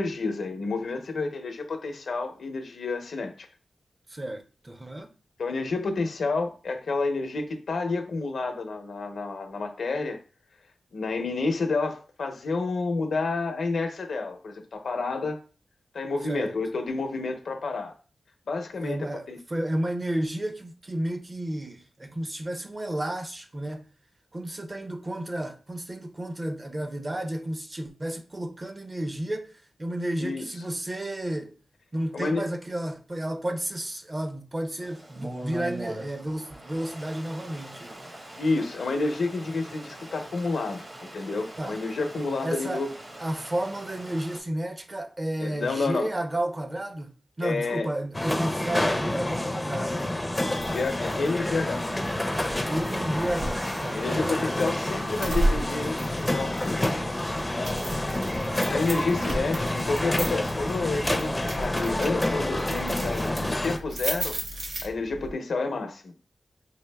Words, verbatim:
energias ainda. Em movimento sempre vai ter energia potencial e energia cinética. Certo. Uhum. Então, a energia potencial é aquela energia que está ali acumulada na, na, na, na matéria, na iminência dela fazer um, mudar a inércia dela. Por exemplo, está parada, está em movimento, certo. Ou estou de movimento para parar. Basicamente, é uma, é, foi, é uma energia que, que meio que é como se tivesse um elástico, né? Quando você está indo contra, quando você está indo contra a gravidade, é como se estivesse colocando energia. É uma energia Isso. que se você não tem é mais aquela, ela pode ser, ela pode ser Boa, virar é, velocidade novamente. Isso, é uma energia que diz que está acumulada, entendeu? Tá. Uma energia acumulada. Essa, do... A fórmula da energia cinética é não, não, não. G H ao quadrado? Não, é... desculpa. É G H. Energia potencial sempre vai depender da energia cinética. Quando no tempo zero, a energia potencial é máxima.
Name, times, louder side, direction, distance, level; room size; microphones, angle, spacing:
voice 1, 0.0-3.5 5.4-10.2 10.9-15.4 15.9-17.9 18.5-19.4 30.2-30.5 32.1-32.5 38.4-40.8 41.1-42.9 45.4-46.1 47.4-47.9 50.6-51.9 53.9-56.0 56.3-56.9 57.6-57.8 58.6-64.4 64.8-66.1, left 3 dB, 80° left, 0.7 m, -29 dB
voice 2, 4.1-5.1 16.2-16.6 18.8-23.9 24.3-31.6 31.9-38.0 41.6-41.8 42.2-42.9 43.2-50.2 52.7-54.5 58.4-58.7 59.0-59.3, right 1 dB, 30° right, 0.6 m, -32 dB
Stream, 34.8-44.4, right 1 dB, 50° right, 1.0 m, -42 dB
sound 1, 48.1-63.8, left 1 dB, 15° left, 0.5 m, -28 dB
sound 2, 50.4-65.3, right 1 dB, 85° right, 0.9 m, -35 dB
4.9 x 2.6 x 2.2 m
cardioid pair, 60°, 0 cm